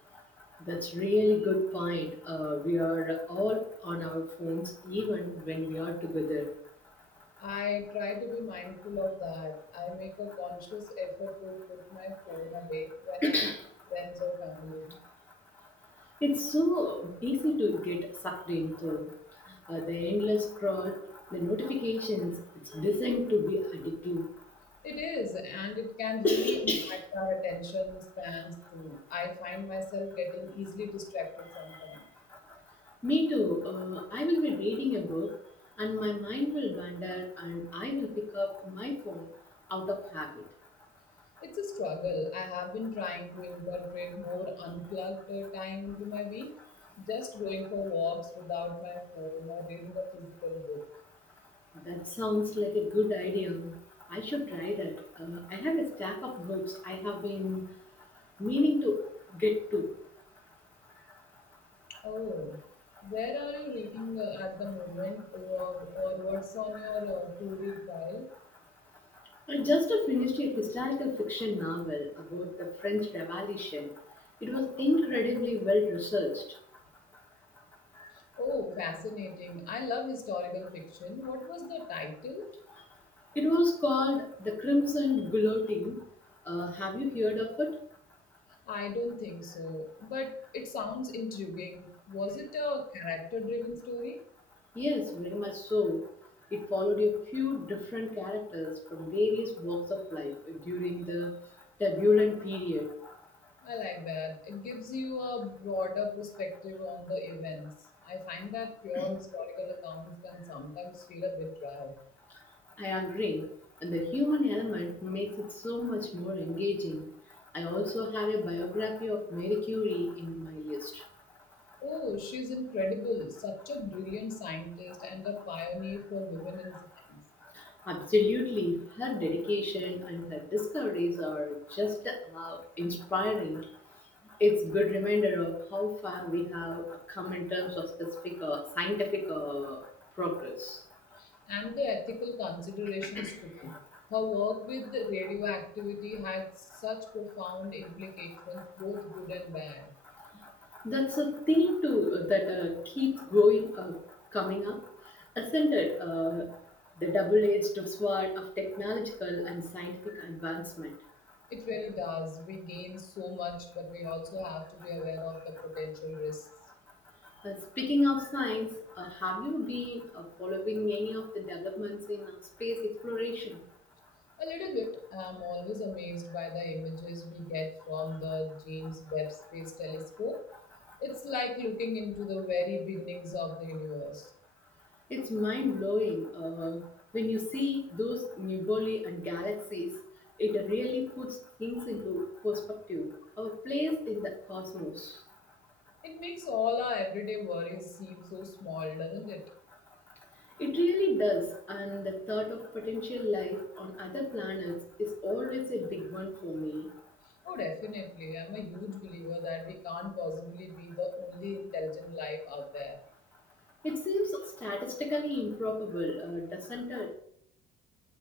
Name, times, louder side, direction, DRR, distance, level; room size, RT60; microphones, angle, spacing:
voice 1, 0.7-6.5 12.3-12.4 13.2-13.6 16.2-19.0 19.7-21.0 21.3-22.4 22.7-24.3 26.2-27.0 33.0-35.3 35.8-39.2 39.7-40.3 51.9-53.7 54.1-57.6 58.4-59.1 59.4-59.9 69.5-73.9 74.4-76.4 83.3-86.0 86.5-87.7 94.7-96.0 96.5-101.3 101.8-102.9 108.9-109.2 112.8-113.5 113.8-117.1 117.5-121.0 127.8-133.6 134.4-136.8 137.2-139.8 140.2-140.8 143.1-143.3 150.8-154.0 154.3-154.8 155.4-156.5 157.0-160.9 167.4-168.7 169.0-172.3 172.6-173.6 185.1-186.8 187.1-190.0 190.4-192.6 192.9-193.1 193.4-195.2 200.6-206.9 213.8-214.3 214.6-217.1, left 2 dB, 10° left, -2 dB, 1.4 m, -31 dB
voice 2, 7.4-13.4 13.9-14.9 24.8-32.0 41.4-46.5 47.0-50.8 62.0-62.6 63.0-68.3 78.4-82.5 88.7-94.2 103.6-107.7 108.0-112.0 121.8-126.8 127.1-127.2 141.2-143.7 144.1-146.5 146.7-149.9 161.5-166.4 174.4-180.3 181.0-184.3 196.0-199.5 207.4-213.0, left 4 dB, 45° left, 2 dB, 1.5 m, -36 dB
8.2 x 3.0 x 4.5 m, 0.65 s
cardioid pair, 160°, 20 cm